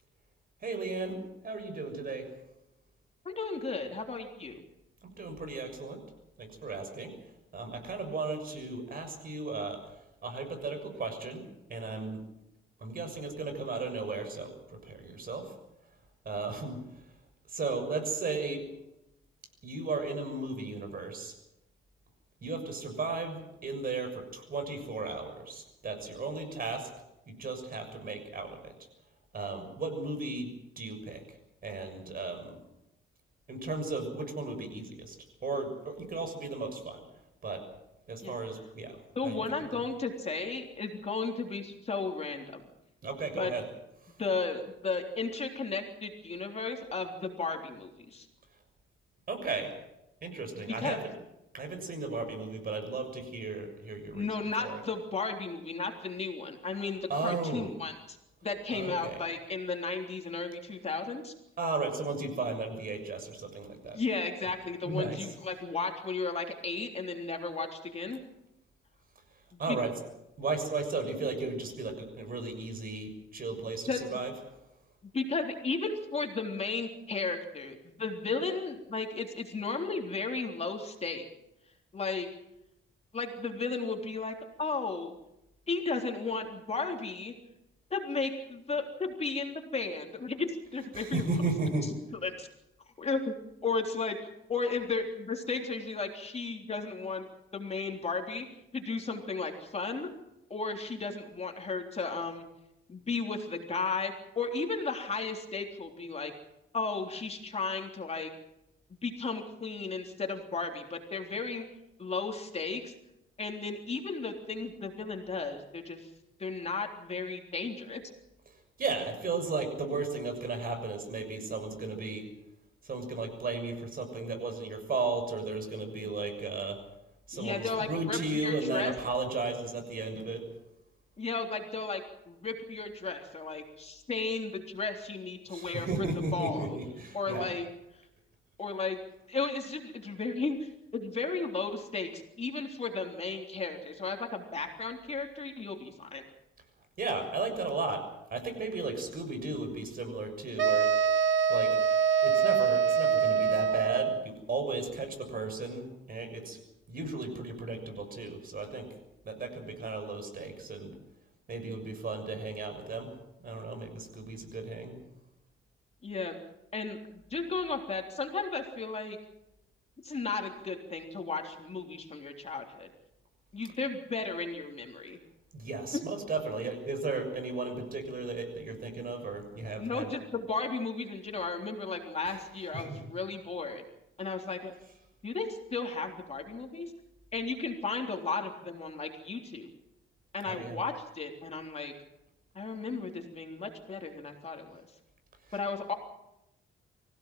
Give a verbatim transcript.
Hey Leanne, how are you doing today? I'm doing good. How about you? I'm doing pretty excellent. Thanks for asking. Um, I kind of wanted to ask you uh, a hypothetical question, and I'm I'm guessing it's going to come out of nowhere, so prepare yourself. Um, so let's say you are in a movie universe. You have to survive in there for twenty-four hours. That's your only task. You just have to make out of it. Um, what movie do you pick? And um, in terms of which one would be easiest, or, or you could also be the most fun. But as Yeah. far as yeah, The how you one I'm figure? going to say is going to be so random, Okay, go but ahead. the the interconnected universe of the Barbie movies. Okay, interesting. I Because haven't I haven't seen the Barbie movie, but I'd love to hear hear your no, reasoning for not it. the Barbie movie, not the new one. I mean the cartoon Oh, ones that came out okay. like in the nineties and early two thousands. All right, so once you find on V H S or something like that. Yeah, exactly. The ones you Nice. like watched when you were like eight and then never watched again. All right. Be- Why, why so? Do you feel like it would just be like a, a really easy, chill place to Because survive? Because even for the main character, the villain, like it's it's normally very low stake. Like like the villain would be like, oh, he doesn't want Barbie to make the to be in the band. Like it's they're very low stakes villains. Or it's like, or if they're the stakes are usually like she doesn't want the main Barbie to do something like fun, or she doesn't want her to um be with the guy, or even the highest stakes will be like, oh, she's trying to like become queen instead of Barbie, but they're very low stakes. And then even the things the villain does, they're just they're not very dangerous. Yeah, it feels like the worst thing that's gonna happen is maybe someone's gonna be someone's gonna like blame you for something that wasn't your fault, or there's gonna be like uh, Yeah, someone's they'll like rude to rip you your and then dress. apologizes at the end of it. You know, like they'll like rip your dress or like stain the dress you need to wear for the ball, or Yeah. like or like it, it's just it's very it's very low stakes even for the main character. So as like a background character, you'll be fine. Yeah, I like that a lot. I think maybe like Scooby Doo would be similar too, where like it's never it's never going to be that bad. You always catch the person, and it's usually pretty predictable too. So I think that that could be kind of low stakes, and maybe it would be fun to hang out with them. I don't know. Maybe Scooby's a good hang. Yeah, and just going off that, sometimes I feel like it's not a good thing to watch movies from your childhood. You they're better in your memory. Yes, most definitely. Is there anyone in particular that, that you're thinking of, or you have No, had? just the Barbie movies in general. I remember like last year I was really bored and I was like, do they still have the Barbie movies? And you can find a lot of them on like YouTube. And I Oh yeah. watched it and I'm like, I remember this being much better than I thought it was. But I was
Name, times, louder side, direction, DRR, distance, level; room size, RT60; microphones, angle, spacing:
voice 1, 0.6-2.3 5.0-6.0 6.4-7.1 7.5-9.9 10.2-12.2 12.8-15.6 16.3-17.0 17.5-18.7 19.6-21.3 22.4-26.9 27.3-28.7 29.3-30.5 30.8-31.4 31.6-32.6 33.5-37.0 37.4-37.6 38.1-39.4 39.7-39.8 43.0-43.6 44.0-44.1 49.3-49.7 50.2-51.1 51.5-54.3 54.6-54.8 57.1-57.7 58.7-59.2 61.6-64.0 64.8-65.3 69.6-69.9 70.4-74.3 90.9-91.9 118.5-122.3 122.8-126.8 127.3-130.5 135.5-137.5 147.0-148.0 148.3-151.2 151.5-151.8 152.2-156.6 156.9-158.9 159.2-160.9 161.5-163.1 163.4-165.0 175.5-180.1 182.3-182.4 182.7-183.0 190.5-190.8 195.4-195.6, right 3 dB, 45° right, 7 dB, 6.9 m, -35 dB
voice 2, 3.3-4.6 38.2-38.4 39.2-42.6 43.3-43.5 44.2-48.3 50.5-51.0 54.1-58.2 58.4-61.3 63.9-68.2 69.5-69.8 73.9-74.1 75.1-81.2 81.9-82.3 83.1-85.2 85.7-87.3 87.9-91.2 92.2-92.5 93.0-93.3 93.6-97.3 97.5-98.5 98.7-100.1 100.5-102.5 102.9-106.3 106.7-108.3 109.0-111.6 112.0-112.9 113.4-116.1 116.4-118.0 126.0-126.1 127.3-128.9 131.2-136.7 137.1-137.7 138.6-139.0 139.3-146.2 166.0-166.4 166.7-169.2 170.0-172.9 173.5-175.2 175.9-176.0 179.7-183.8 184.2-184.7 185.2-186.9 187.3-189.7 190.3-191.9 192.6-194.8 195.5-195.9, left 4 dB, 30° left, 3 dB, 3.5 m, -34 dB
sound 1, 150.6-154.2, right 7 dB, 70° right, 1.8 m, -25 dB
24.5 x 16.5 x 7.6 m, 0.88 s
cardioid pair, 90°, 20 cm